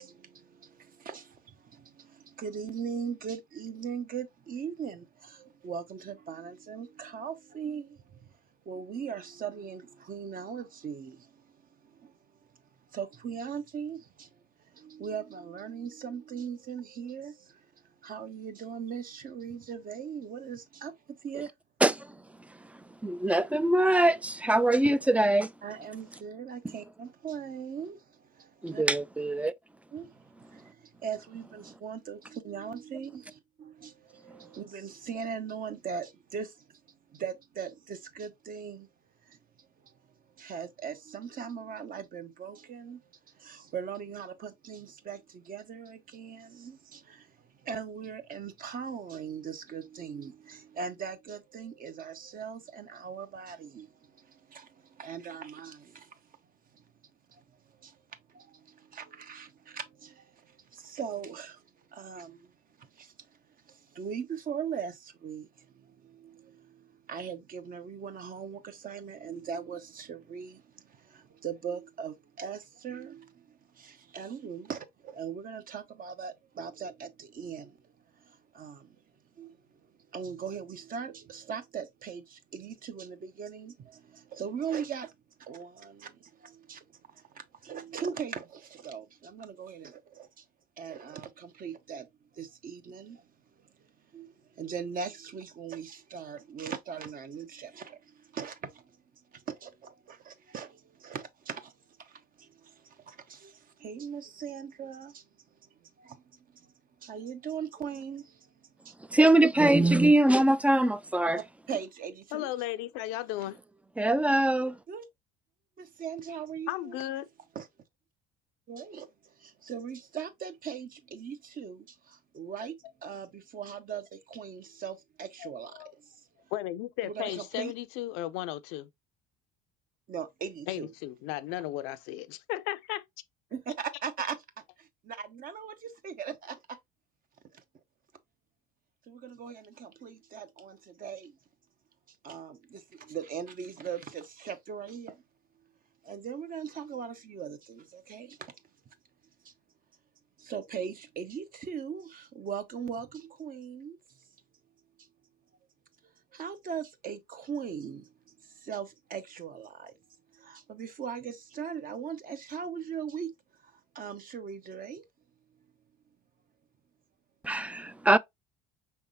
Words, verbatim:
Good evening, good evening, good evening. Welcome to Bonnets and Coffee, where we are studying Queenology. So Queenology, we have been learning some things in here. How are you doing, Miss Cherie Gervais? What is up with you? Nothing much. How are you today? I am good. I can't complain. Good, good. As we've been going through Queenology, we've been seeing and knowing that this that that this good thing has at some time of our life been broken. We're learning how to put things back together again. And we're empowering this good thing. And that good thing is ourselves and our body and our mind. So, um, the week before last week, I had given everyone a homework assignment, and that was to read the book of Esther and Ruth, and we're going to talk about that about that at the end. Um, I'm going to go ahead. We start stopped at page eighty-two in the beginning, so we only got one, two pages to go. I'm going to go ahead and, and uh, complete that this evening. And then next week when we start, we'll start in our new chapter. Hey, Miss Sandra. How you doing, Queen? Tell me the page again one more time. I'm sorry. Page eighty-two. Hello, ladies. How y'all doing? Hello. Good. Miss Sandra, how are you? I'm good. Great. So we stopped at page eighty-two. Right uh, before how does a queen self-actualize? Wait a minute, you said page complete... seventy-two or one oh two? No, eighty-two. eighty-two, not none of what I said. Not none of what you said. So we're going to go ahead and complete that on today. Um, this is the end of these little this chapter right here. And then we're going to talk about a few other things, okay? So page eighty-two, welcome, welcome, queens. How does a queen self-actualize? But before I get started, I want to ask, how was your week, um, Cherie Gervais? Uh,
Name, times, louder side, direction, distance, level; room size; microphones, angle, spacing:
voice 1, 0.0-8.3 8.6-11.5 11.8-12.2 12.9-21.5 25.6-28.8 29.9-38.9 39.2-39.4 39.8-39.9 40.4-56.2 56.7-56.8 57.3-57.4 57.8-58.0 58.3-63.1 63.6-77.8 78.1-79.0 79.4-79.6 79.9-90.4 90.8-93.3 94.1-101.7 102.0-105.2 105.6-106.7 107.0-108.5 108.8-108.9 111.2-112.5 114.9-115.1 115.8-117.0 117.5-117.7 118.7-126.2 127.0-127.7 130.1-130.9 133.5-134.4 134.8-136.8 137.5-137.6 139.1-141.4 142.1-145.2 146.0-148.5 149.4-149.5 150.4-154.0 155.0-155.1 156.0-159.9 160.3-163.3 163.6-165.0, right 7 dB, 45° right, 0.9 m, -40 dB
voice 2, 21.8-22.1 23.0-25.5 28.6-29.5 109.1-111.4 114.0-114.8 167.4-168.2, right 1 dB, 5° right, 0.4 m, -23 dB
voice 3, 112.3-113.6 116.7-117.3 125.4-125.9 126.5-128.9 130.7-133.0, left 14 dB, 75° left, 0.6 m, -35 dB
5.3 x 3.5 x 2.7 m
supercardioid pair, 80°, 20 cm